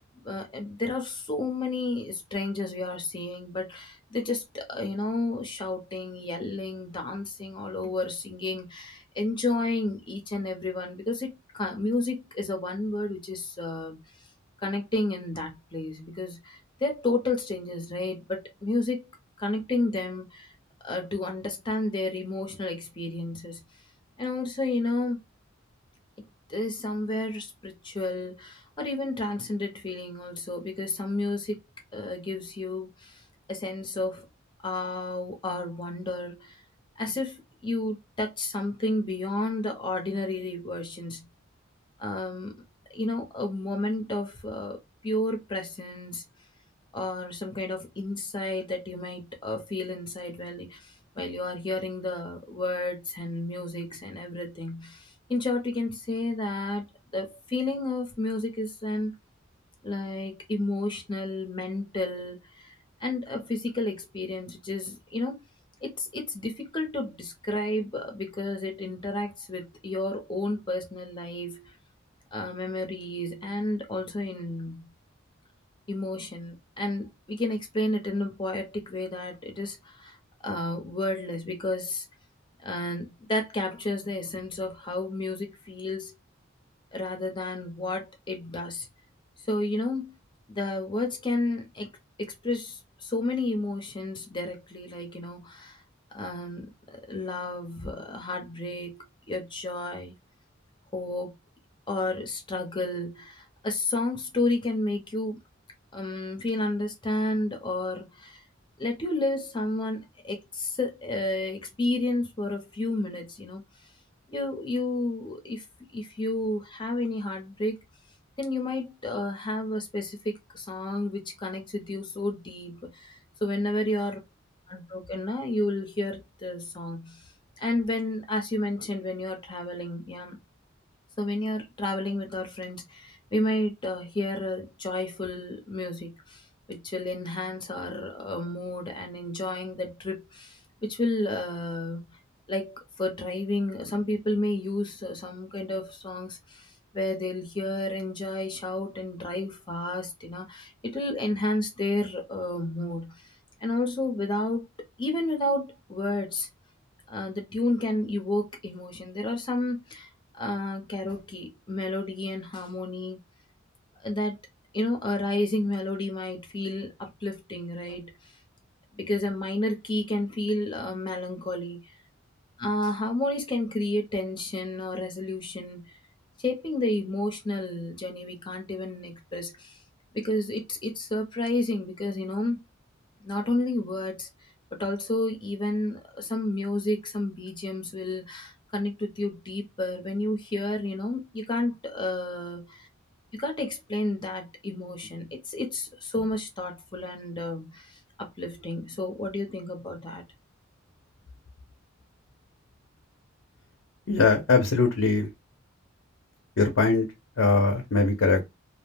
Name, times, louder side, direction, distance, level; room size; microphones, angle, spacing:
voice 1, 0.2-14.0 14.6-19.1 19.4-20.5 20.8-23.6 24.2-25.2 26.5-31.6 31.9-33.2 33.5-34.2 34.6-36.6 37.0-41.3 42.0-42.6 42.9-46.2 46.9-56.8 57.1-59.1 59.8-62.7 63.0-65.4 65.8-71.7 72.3-74.9 75.9-80.2 80.4-82.0 82.6-86.1 86.9-88.9 89.5-90.1 90.5-91.9 92.2-95.8 96.1-100.1 100.9-101.3 101.9-105.4 105.9-108.4 108.8-113.6 114.3-117.8 118.4-124.2 124.7-127.3 127.6-130.4 131.2-142.2 142.5-153.2 153.6-154.7 155.0-156.5 157.1-160.1 160.4-163.2 164.0-164.4 164.7-168.3 168.9-171.9 172.6-175.8 176.4-179.8 180.1-182.6 183.2-184.3 184.7-192.9 193.3-200.2, left 2 dB, 25° left, 0.7 m, -31 dB
voice 2, 204.1-205.3 206.6-207.1 207.4-208.4, left 4 dB, 90° left, 0.6 m, -21 dB
2.3 x 2.1 x 3.3 m
head